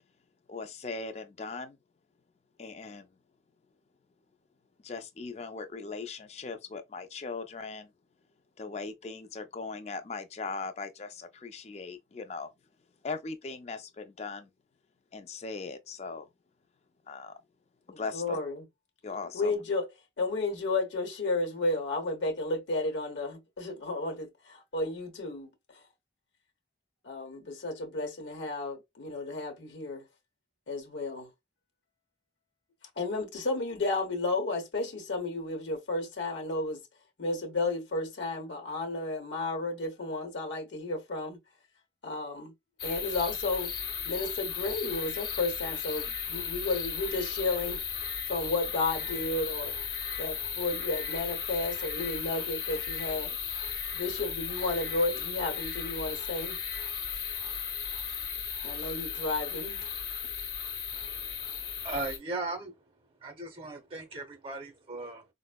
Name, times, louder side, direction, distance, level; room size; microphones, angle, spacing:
voice 1, 0.5-1.8 2.6-3.1 4.8-7.9 8.6-12.5 13.0-14.5 15.1-16.3 17.1-17.4 18.0-18.4 19.0-19.5, left 4 dB, 35° left, 0.4 m, -39 dB
voice 2, 17.9-18.7 19.3-19.9 20.2-25.5 27.0-30.0 30.7-31.3 33.0-36.8 37.2-41.4 42.0-42.5 42.8-43.7 44.0-47.8 48.3-49.8 50.2-53.4 53.9-56.6 58.6-59.8, left 2 dB, 90° left, 0.9 m, -32 dB
sound 1, 42.8-62.2, left 7 dB, 60° left, 0.8 m, -35 dB
voice 3, 60.9-62.8 63.2-65.3, right 2 dB, 30° right, 0.6 m, -38 dB
4.2 x 2.0 x 2.2 m
head